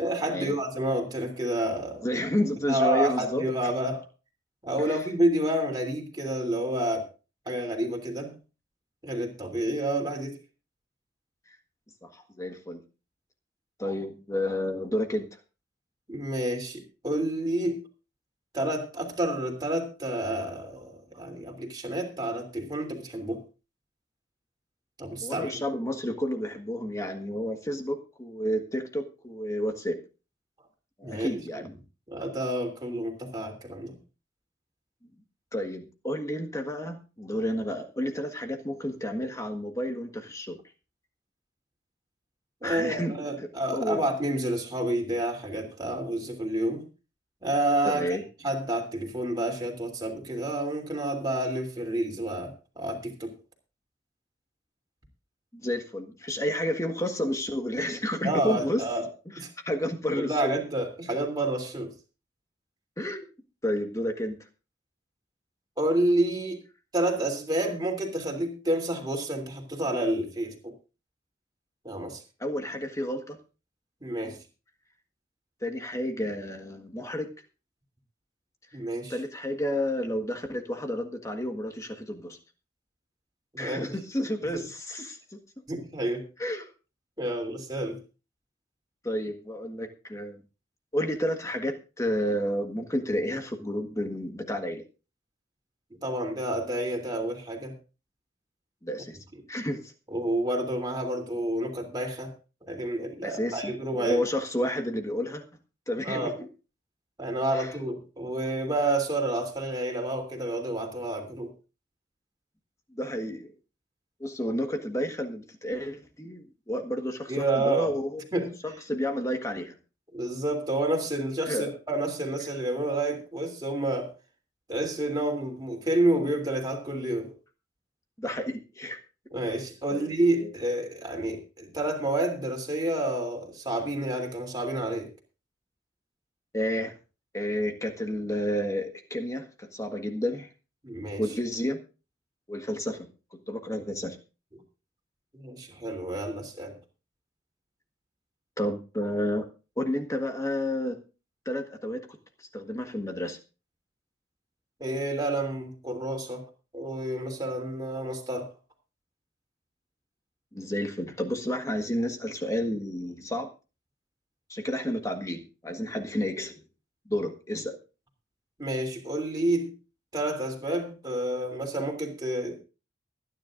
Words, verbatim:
حد ايوه، يقع زي ما قلت لك كده. زي ما انت بتقول شويه اه حد بالظبط. يقع بقى، او لو في فيديو بقى غريب كده اللي هو حاجة غريبة كده غير الطبيعي، اه الواحد يضحك. صح زي الفل. طيب آه، دورك انت. ماشي، قول لي تلات أكتر تلات آه، يعني أبليكيشنات على التليفون أنت بتحبهم، طب هو مستعمل. الشعب المصري كله بيحبهم يعني، هو فيسبوك وتيك توك وواتساب، اكيد ماشي، يعني. ده كله متفق على الكلام ده. طيب قول لي انت بقى، دوري انا بقى، قول لي ثلاث حاجات ممكن تعملها على الموبايل وانت في الشغل. آه، آه، قول. أبعت ميمز لأصحابي، دي حاجات أبوظ كل يوم. آه، أكلم تمام. حد على التليفون بقى، شات واتساب وكده، ممكن أقعد بقى أقلب في الريلز بقى أو على التيك توك. زي الفل، مفيش اي حاجه فيهم خاصه بالشغل يعني كلهم اه بص، آه، حاجات بره كلها الشغل. حاجات حاجات بره الشغل. طيب دورك انت. قول لي ثلاث أسباب ممكن تخليك تمسح بوست أنت حطيته على الفيسبوك يا مصر. اول حاجه فيه غلطه. ماشي. تاني حاجه محرج. ماشي. تالت حاجه لو دخلت واحده ردت عليه ومراته شافت البوست. ماشي. بس. أيوه. يلا سهل. طيب بقول لك، قول لي ثلاث حاجات آه، ممكن تلاقيها في الجروب بتاع العيلة. طبعا ده ده هي ده أول حاجة. ده أساسي. وبرضه معاها برضه نكت بايخة، دي من ال- أي أساسي، جروب وهو عيلة. شخص واحد اللي بيقولها. اه تمام. أنا على طول، وبقى صور الأطفال العيلة بقى وكده بيقعدوا يبعتوها على الجروب. ده حقيقي. بص، والنكت البايخة اللي بتتقال دي برضه شخص واحد اللي بيقولها، يا وهو شخص بيعمل لايك عليها. بالظبط، هو نفس الشخص، نفس الناس اللي بيعملوا لايك، بص هما تحس إن هو فيلم وبيفضل يتعاد كل يوم. ده حقيقي. ماشي، قول طيب لي آه، يعني ثلاث مواد دراسية صعبين، يعني كانوا صعبين عليك. آه آه كانت ال- الكيمياء كانت صعبة جدا، ماشي. والفيزياء والفلسفة كنت بكره الفلسفة. ماشي حلو، يلا اسأل. طب آه، قول لي انت بقى ثلاث ادوات كنت بتستخدمها في المدرسه. إيه، القلم، كراسة، ومثلا مسطرة. زي الفل. طب بص بقى، احنا عايزين نسال سؤال صعب، عشان كده احنا متعادلين، عايزين حد فينا يكسب. دورك اسال. ماشي، قول لي ثلاث أسباب آه، مثلا ممكن ت-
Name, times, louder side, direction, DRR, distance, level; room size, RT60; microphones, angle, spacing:
voice 1, 0.0-2.0 2.7-4.0 4.6-7.1 7.5-8.4 9.0-10.4 16.1-17.8 18.5-23.4 25.0-25.6 31.0-31.3 31.6-31.7 32.1-33.9 42.6-46.8 47.4-48.1 48.4-53.4 58.2-59.0 59.4-59.5 60.2-61.9 65.8-66.6 66.9-70.7 71.8-72.2 74.0-74.4 78.7-79.2 83.5-83.9 84.5-84.6 85.7-86.3 87.2-88.0 96.0-97.7 100.1-102.3 102.7-104.2 106.0-106.3 107.2-111.5 117.3-117.9 118.3-118.5 120.1-124.1 124.7-127.3 129.3-135.1 140.8-141.2 145.3-146.7 154.8-156.4 156.7-158.5 168.6-169.7 170.1-172.6, right 1 dB, 20° right, 1 dB, 3.1 m, -29 dB
voice 2, 2.0-3.4 4.8-5.0 12.0-12.8 13.8-15.3 25.2-30.0 31.0-31.7 35.5-40.6 42.6-43.1 43.7-44.0 47.8-48.2 55.5-58.8 59.6-60.5 63.0-63.2 63.6-64.3 72.4-73.4 74.2-74.3 75.6-77.3 79.1-82.4 83.6-85.2 86.4-86.7 89.0-90.4 90.9-94.8 98.8-99.2 99.5-99.8 103.2-105.4 105.9-106.3 107.5-107.7 112.9-113.5 114.2-118.2 118.6-119.7 121.5-121.8 128.2-129.0 129.9-130.1 130.4-130.5 136.5-136.9 137.3-140.5 141.2-141.8 142.5-143.0 143.3-144.2 148.6-149.5 149.8-151.0 151.4-153.4 160.5-163.5 164.5-166.6 167.1-167.7, equal, 15° left, 5 dB, 1.6 m, -31 dB
23.0 x 10.0 x 2.6 m, 0.32 s
head